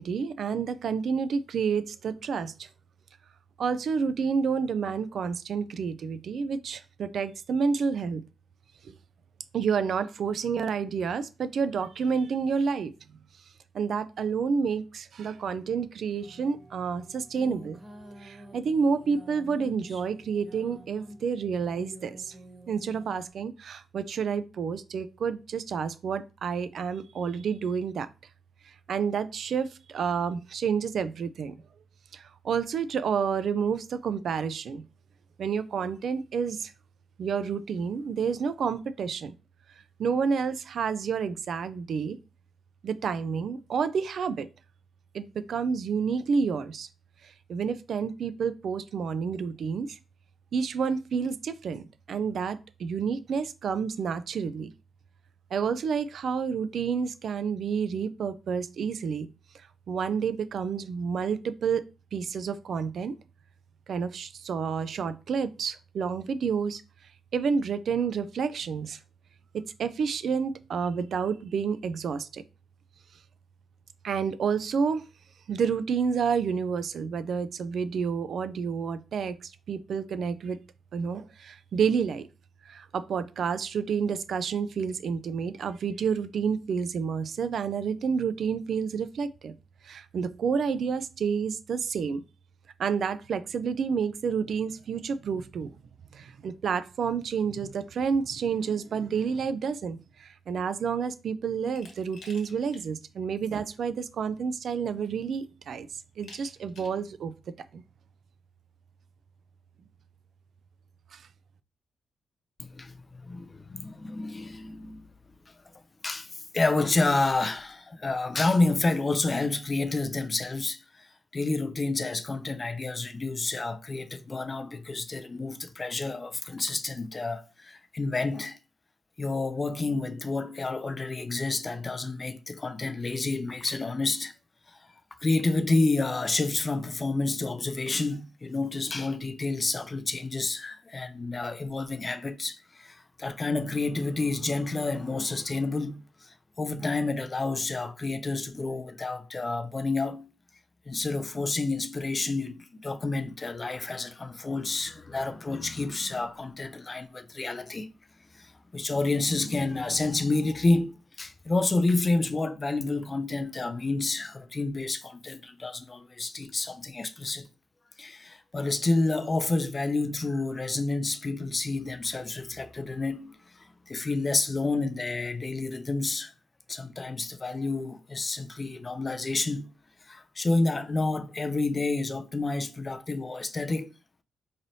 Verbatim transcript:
and the continuity creates the trust. Also, routine don't demand constant creativity, which protects the mental health. You are not forcing your ideas, but you're documenting your life, and that alone makes the content creation uh, sustainable. I think more people would enjoy creating if they realize this. Instead of asking, what should I post, they could just ask what I am already doing that. And that shift um changes everything. Also, it uh, removes the comparison. When your content is your routine, there is no competition. No one else has your exact day, the timing, or the habit. It becomes uniquely yours. Even if ten people post morning routines, each one feels different, and that uniqueness comes naturally. I also like how routines can be repurposed easily. One day becomes multiple pieces of content, kind of sh- so- short clips, long videos, even written reflections. It's efficient uh, without being exhausting. And also, the routines are universal, whether it's a video, audio, or text, people connect with, you know, daily life. A podcast routine discussion feels intimate, a video routine feels immersive, and a written routine feels reflective. And the core idea stays the same. And that flexibility makes the routines future proof too. And platform changes, the trends changes, but daily life doesn't. And as long as people live, the routines will exist. And maybe that's why this content style never really dies. It just evolves over the time. Yeah, which uh, uh, grounding effect also helps creators themselves. Daily routines as content ideas reduce uh, creative burnout because they remove the pressure of consistent uh, invent. You're working with what al- already exists. That doesn't make the content lazy, it makes it honest. Creativity uh, shifts from performance to observation. You notice small details, subtle changes, and uh, evolving habits. That kind of creativity is gentler and more sustainable. Over time, it allows uh, creators to grow without uh, burning out. Instead of forcing inspiration, you document uh, life as it unfolds. That approach keeps uh, content aligned with reality, which audiences can uh, sense immediately. It also reframes what valuable content uh, means. Routine based content doesn't always teach something explicit, but it still uh, offers value through resonance. People see themselves reflected in it, they feel less alone in their daily rhythms. Sometimes the value is simply normalization, showing that not every day is optimized, productive, or aesthetic.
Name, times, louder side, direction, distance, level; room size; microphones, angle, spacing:
voice 1, 0.0-2.7 3.6-8.2 8.8-9.0 9.5-12.9 13.7-17.8 18.2-22.4 22.7-28.1 28.6-31.6 32.1-34.8 35.4-36.7 37.2-39.4 40.0-42.2 42.8-44.5 45.1-46.9 47.2-50.0 50.5-54.7 55.5-59.3 59.9-61.8 62.1-63.2 63.9-66.8 67.3-69.0 69.5-72.4 74.0-75.0 75.5-80.6 80.9-82.3 82.7-89.5 89.8-92.2 92.8-95.7 96.1-107.3 107.7-107.8 111.1-111.3, right 6 dB, 65° right, 0.3 m, -29 dB
sound 1, 16.2-23.3, equal, 20° right, 1.1 m, -48 dB
Glass, 101.8-102.9 103.3-103.4 104.5-104.6 105.0-105.5 106.2-107.0, left 3 dB, 70° left, 1.1 m, -51 dB
voice 2, 112.6-112.9 113.3-115.1 116.0-120.8 121.3-128.6 129.2-134.3 135.2-146.3 146.6-150.3 150.9-157.9 158.4-167.5 168.0-173.4 173.9-176.3 176.7-179.7 180.1-183.9, left 3 dB, 25° left, 0.4 m, -29 dB
4.0 x 3.2 x 2.7 m
cardioid pair, 105°, 0 cm